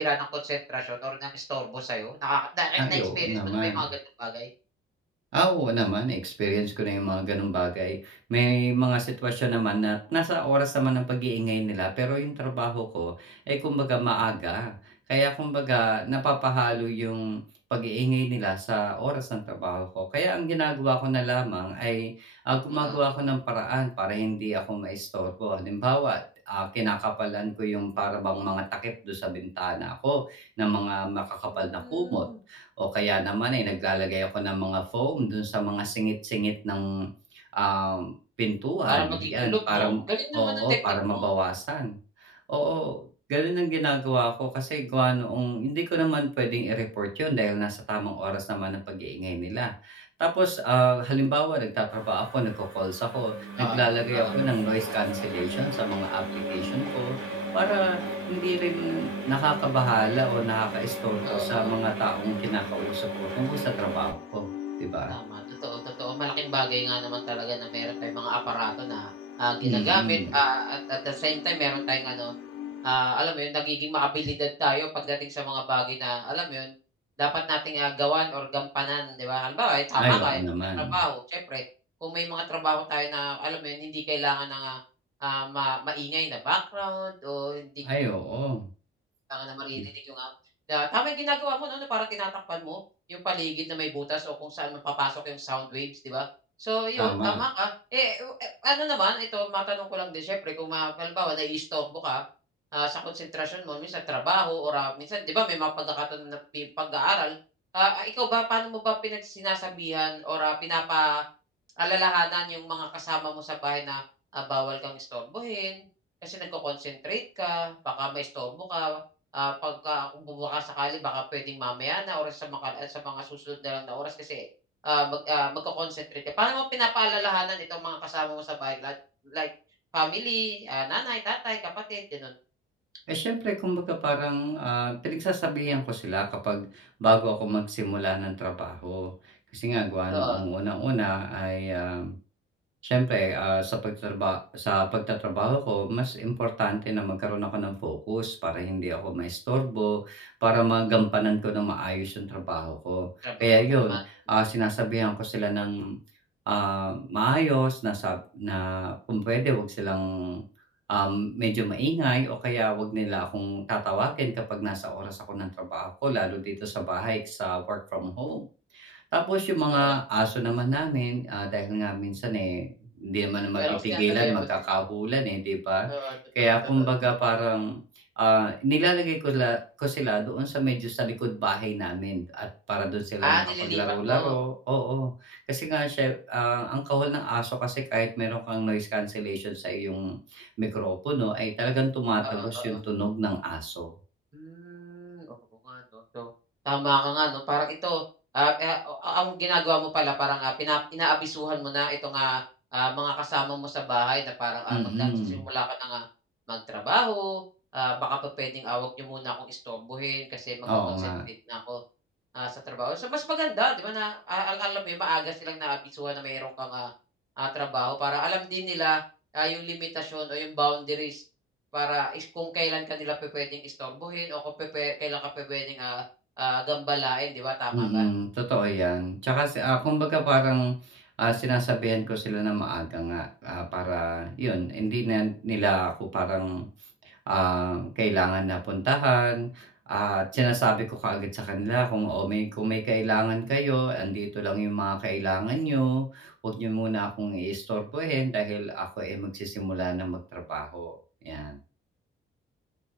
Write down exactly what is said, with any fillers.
Sira ng konsentrasyon or ng istorbo sa'yo? Nakaka na Ay, oo na-experience mo na ba yung naman. mga ganong bagay? Ah, oo naman, na-experience ko na yung mga gano'ng bagay. May mga sitwasyon naman na nasa oras naman ng pag-iingay nila pero yung trabaho ko, eh, kumbaga maaga. Kaya kumbaga napapahalo yung pag-iingay nila sa oras ng trabaho ko. Kaya ang ginagawa ko na lamang ay, ah, Mm. gumagawa ako ng paraan para hindi ako maistorbo. Halimbawa, ah, kinakapalan ko yung para bang mga takip do sa bintana ko ng mga makakapal na kumot. Hmm. O kaya naman ay naglalagay ako ng mga foam dun sa mga singit-singit ng, um, Para pintuan, maging 'yan kulob 'no? para Galing naman ng oo, para technique mo. mabawasan. Oo, gano'n ang ginagawa ko kasi gawa noong hindi ko naman puwedeng i-report 'yun dahil nasa tamang oras naman ang pag-iingay nila. Tapos, ah, halimbawa nagtatrabaho ako, nagko-calls ako, Oo, naglalagay ako ng oo. noise cancellation sa mga application ko para hindi rin nakakabahala o nakakaistorbo sa Oo. mga taong kinakausap ko tungkol sa trabaho ko, 'di ba? Tama, totoo, totoo. Malaking bagay nga naman talaga na meron tayong mga aparato na, ah, ginagamit, Mm. ah, at at the same time meron tayong ano, ah, alam mo yun, nagiging maabilidad tayo pagdating sa mga bagay na, alam mo yun, dapat nating, ah, gawan or gampanan, 'di ba? Halimbawa, eh, Ay, tama ka, oo eh, naman. trabaho siyempre kung may mga trabaho tayo na, alam mo yun, hindi kailangan ng, ah, ah, ma maingay na background o hindi Ay, oo. kailangan na Hmm. maririnig yung, ah, na tama yung ginagawa mo 'no, na parang tinatakpan mo yung paligid na may butas o kung saan mapapasok yung sound waves, 'di ba? So yun, Tama. tama ka. Eh, u eh, ano naman, ito matanong ko lang din siyempre kung ma halimbawa naiistorbo ka, ah, sa konsentrasyon mo minsan trabaho or, ah, minsan 'di ba may mga pagkakataon na pi pag-aaral, ah, ah, ikaw ba paano mo ba pinag sinasabihan or, ah, pinapaalalahanan yung mga kasama mo sa bahay na, ah, bawal kang istorbohin kasi nagko-concentrate ka, baka maistorbo ka, ah, pagka kung baka sakali baka puwedeng mamaya na or sa maka sa mga susunod na lang na oras kasi, ah, mag ah, magko-concentrate ka. Paano mo pinapaalalahanan itong mga kasama mo sa bahay like like family, ah, nanay, tatay, kapatid, gano'n? Eh, siyempre kumbaga parang, ah, pinagsasabihan ko sila kapag bago ako magsimula ng trabaho. Kasi nga gawa Oo. noong unang-una ay, um, siyempre, ah, sa pagtatraba sa pagtatrabaho ko mas importante na magkaroon ako ng focus para hindi ako maistorbo, para magampanan ko ng maayos yung trabaho ko. Kaya Trabaho, tama. yun, ah, sinasabihan ko sila ng, ah, maayos na sab na kung puwede wag silang, um, medyo maingay o kaya wag nila akong tatawagin kapag nasa oras ako ng trabaho ko lalo dito sa bahay sa work from home. Tapos yung Oo. mga aso naman namin, ah, dahil nga minsan, eh, hindi naman Pero kasi nga mapipigilan talaga mag magkakahulan, eh, 'di ba? Oo, totoo, Kaya totoo. kumbaga parang, ah, nilalagay ko la ko sila doon sa medyo sa likod bahay namin at para dun sila Ah, nililipat mo? makapaglaro-laro, oo. Kasi nga siye ah, ang kahol ng aso kasi kahit meron kang noise cancellation sa iyong mikropono ay talagang Oo, tumatagos yung oo. tunog ng aso. Hmm, oo nga 'no. So, tama ka nga 'no, parang ito, ah, eh, o ang ginagawa mo pala parang, ah, pina inaabisuhan mo na itong, ah, ah, mga kasama mo sa bahay na parang, ah, mag Mm. nagsisimula ka ng, ah, magtrabaho, ah, baka pupuwedeng, ah, wag niyo muna akong istorbohin kasi Oo nga. magko-concentrate na ako, ah, sa trabaho. So, mas maganda 'di ba na, ah, al alam mo yun, maaga silang naabisuhan na meron kang, ah, ah, trabaho para alam din nila, ah, yung limitasyon o yung boundaries para is kung kailan ka nila pupuwedeng istorbohin o kung pupwe kailan ka pupuwedeng, ah, ah, gambalain, 'di ba, tama ba? Mm, totoo 'yan. Tsaka si ah, kumbaga parang, ah, sinasabihan ko sila ng maaga nga, ah, para 'yun hindi na nila ako parang, ah, kailangan na puntahan at sinasabi ko kaagad sa kanila kung, "O may kung may kailangan kayo, andito lang yung mga kailangan niyo. Huwag niyo muna akong iistorbohin dahil ako, eh, magsisimula na magtrabaho." 'Yan.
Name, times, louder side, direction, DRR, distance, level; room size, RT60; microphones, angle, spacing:
voice 1, 0.0-3.9 4.2-4.5 22.7-23.0 31.5-32.4 38.9-40.6 41.1-41.3 53.6-53.8 54.1-54.3 61.2-61.7 65.1-69.1 69.4-72.3 72.8-76.7 77.2-80.4 80.8-81.6 82.0-84.8 85.2-87.7 89.3-90.3 90.7-92.8 93.1-96.2 96.6-102.2 102.7-107.3 107.7-111.2 111.8-114.0 114.3-115.8 116.2-119.0 119.3-124.5 124.8-126.0 126.4-128.9 129.3-129.5 129.9-131.6 131.9-132.3 140.1-140.4 153.2-153.3 153.9-154.0 169.7-169.9 173.6-174.4 175.9-176.9 183.2-183.8 184.0-184.3 192.2-192.8 194.3-195.2 195.6-196.3 196.7-198.0 198.3-202.4 202.7-206.0 206.5-207.4 207.7-210.7 211.5-211.8 212.3-216.9 217.4-219.0 219.3-221.2 221.7-224.4 224.7-226.0 226.4-228.1, right 1 dB, 15° right, 0 dB, 0.5 m, -29 dB
voice 2, 2.8-3.8 5.3-17.4 17.7-26.2 26.5-37.1 37.3-40.0 40.3-43.0 43.3-58.0 58.3-64.5 64.8-65.1 69.6-70.3 80.0-80.9 87.8-88.7 89.8-89.9 97.0-97.4 133.1-142.1 142.8-153.1 153.4-156.0 156.5-160.4 160.9-168.4 168.7-172.7 173.0-177.8 178.2-193.9 204.7-205.4 210.7-211.3 227.7-236.7 237.1-251.0 251.2-251.6, right 3 dB, 65° right, 3 dB, 0.6 m, -27 dB
sound 1, 51.9-64.1, right 3 dB, 90° right, 0.9 m, -35 dB
sound 2, 55.5-72.9, left 9 dB, 75° left, 0.5 m, -40 dB
2.4 x 2.1 x 2.7 m, 0.34 s
cardioid pair, 150°, 21 cm